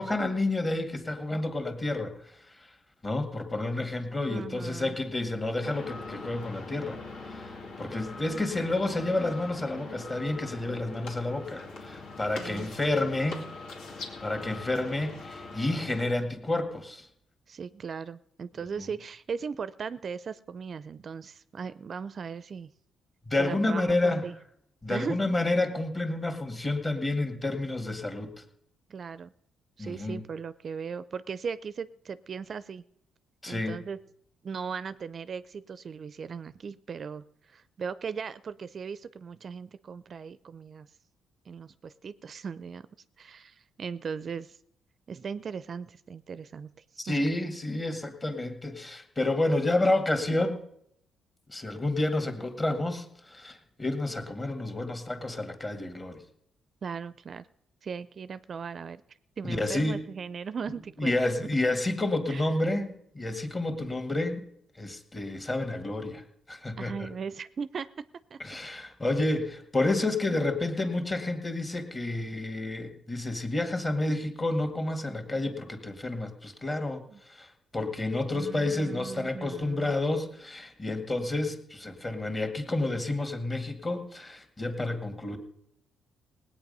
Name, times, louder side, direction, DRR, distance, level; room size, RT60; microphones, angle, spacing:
voice 1, 0.0-2.7 3.0-13.4 14.0-17.1 23.3-24.2 24.8-28.4 29.8-30.2 33.4-33.8 47.0-50.6 51.5-56.2 59.4-60.0 61.0-64.4 64.8-67.1 68.4-77.0 77.3-85.4, left 2 dB, 25° left, 6 dB, 1.9 m, -30 dB
voice 2, 4.3-5.0 12.4-12.7 17.5-22.7 23.4-24.3 24.9-25.2 28.9-29.3 29.8-32.8 33.5-34.0 34.4-40.9 41.5-42.9 43.2-44.6 45.1-46.7 46.9-47.2 56.8-57.5 57.8-61.1 62.3-62.4 66.8-68.1 68.3-68.4 77.1-77.2 78.3-79.9, right 6 dB, 45° right, 16 dB, 0.4 m, -38 dB
sound 1, 5.6-16.1, left 3 dB, 80° left, 2.5 m, -42 dB
18.0 x 8.7 x 5.4 m, 0.73 s
cardioid pair, 90°, 0 cm